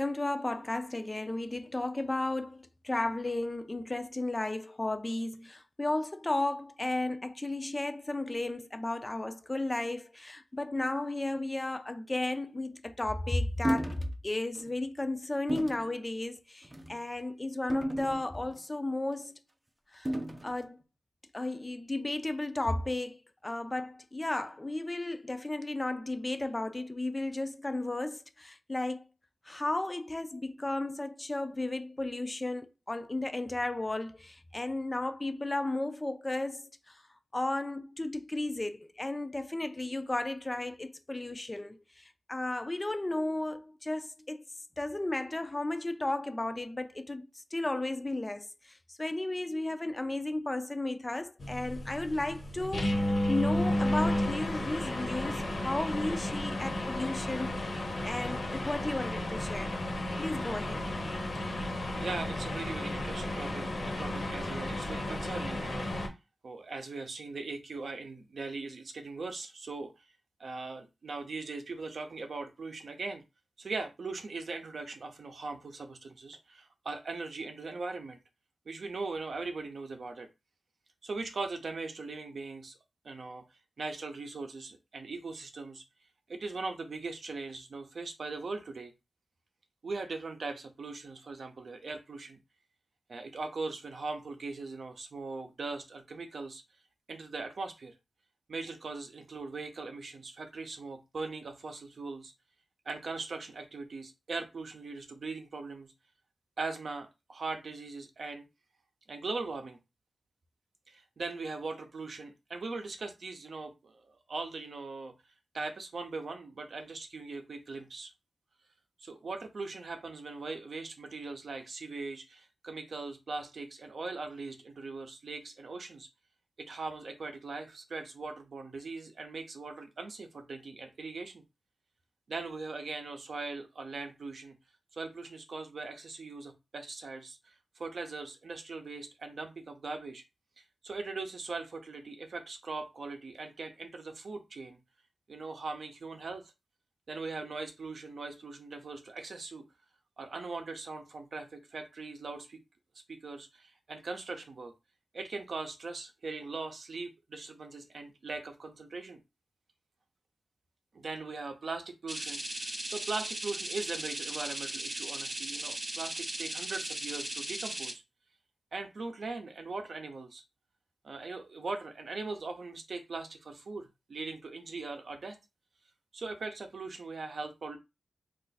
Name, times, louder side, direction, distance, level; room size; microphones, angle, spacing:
voice 1, 0.0-13.9 14.2-19.4 19.9-20.1 20.4-20.8 21.3-29.0 29.5-37.0 37.3-44.4 44.8-47.3 47.5-48.5 48.9-52.9 53.3-57.7 58.0-59.7 60.2-60.8, left 2 dB, 25° left, 0.4 m, -34 dB
sound 1, 13.6-14.1 14.5-14.7 15.5-15.9 16.6-16.9 17.7-18.6 20.0-20.6, right 1 dB, 25° right, 0.5 m, -33 dB
sound 2, 51.4-66.1, left 1 dB, 55° left, 0.9 m, -33 dB
voice 2, 61.9-66.1 66.4-70.0 70.4-73.2 73.6-78.2 78.7-80.3 81.0-82.8 83.0-83.4 83.8-85.8 86.3-88.9 89.8-92.4 93.1-96.6 97.1-98.0 98.5-102.3 102.9-105.9 106.6-108.5 109.1-109.8 110.9-115.1 115.5-118.1 119.0-126.1 126.6-131.4 132.3-134.6 134.9-140.2 140.8-144.8 145.3-146.4 147.1-149.7 150.2-152.6 153.1-154.7 155.1-159.2 160.9-168.0 168.7-170.4 171.0-175.4 176.1-177.8, right 3 dB, 70° right, 0.6 m, -40 dB
sound 3, 162.1-167.9, right 1 dB, 40° right, 0.8 m, -37 dB
2.4 x 2.3 x 4.0 m
cardioid pair, 60°, 0 cm